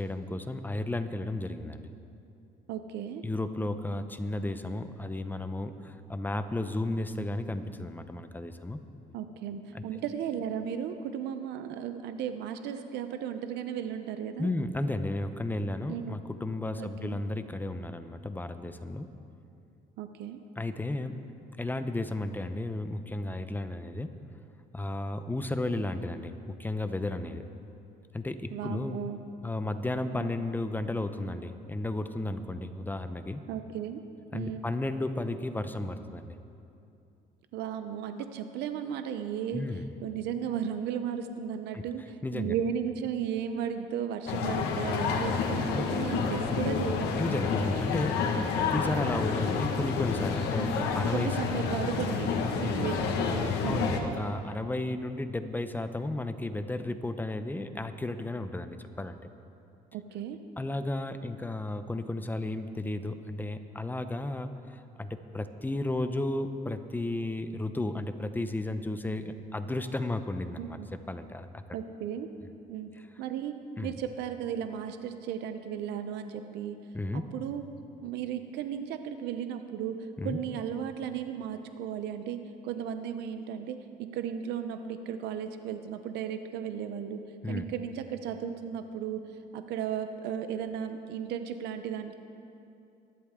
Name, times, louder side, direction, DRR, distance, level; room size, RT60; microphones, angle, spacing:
voice 1, 0.0-1.9 3.2-8.8 9.7-9.8 14.4-19.1 20.6-21.2 21.6-24.1 24.7-27.4 28.1-29.0 29.4-33.4 34.3-36.4 39.5-39.9 41.7-41.8 42.2-42.5 45.6-45.9 47.2-51.4 52.5-52.8 53.6-59.2 60.6-70.8 71.1-71.6 73.8-73.9 76.9-77.2 80.2-80.4 87.4-87.6, left 2 dB, 10° left, 9 dB, 0.7 m, -33 dB
voice 2, 2.7-3.2 9.1-14.5 15.9-16.2 16.8-17.2 20.0-20.4 28.5-29.2 30.1-30.3 33.5-34.0 34.3-34.7 37.5-39.6 40.0-47.2 50.5-50.8 51.1-53.9 59.9-60.4 70.6-70.9 71.7-72.3 72.7-72.9 73.2-73.5 73.8-76.8 77.1-77.6 78.0-92.1, right 8 dB, 85° right, 8 dB, 0.8 m, -35 dB
sound 1, 44.3-54.0, left 5 dB, 90° left, 1.5 m, -29 dB
23.5 x 11.5 x 3.7 m, 2.7 s
cardioid pair, 110°, 17 cm